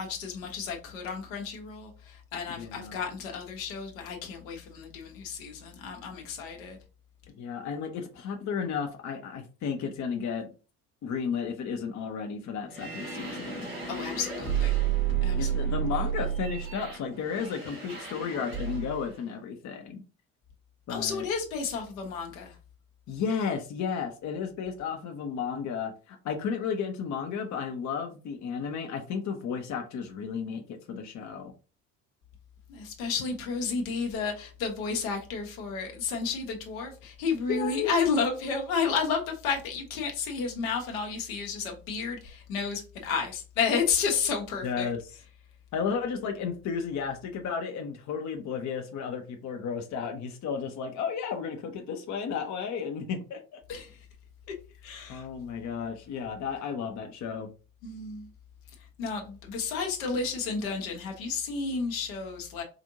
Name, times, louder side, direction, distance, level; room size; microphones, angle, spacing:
voice 1, 0.0-6.8 13.9-14.8 15.2-16.0 20.9-22.6 32.7-44.9 53.7-54.1 54.8-55.3 57.8-58.3 59.0-62.6, left 5 dB, 70° left, 1.1 m, -32 dB
voice 2, 2.5-2.9 7.3-10.5 11.0-13.7 15.3-20.0 20.9-21.2 23.1-31.5 37.5-37.9 44.6-45.0 45.7-53.6 55.1-57.5, left 6 dB, 40° left, 0.9 m, -33 dB
sound 1, 12.7-19.1, right 8 dB, 85° right, 2.0 m, -31 dB
5.0 x 2.6 x 2.7 m
figure-of-eight pair, 55°, 42 cm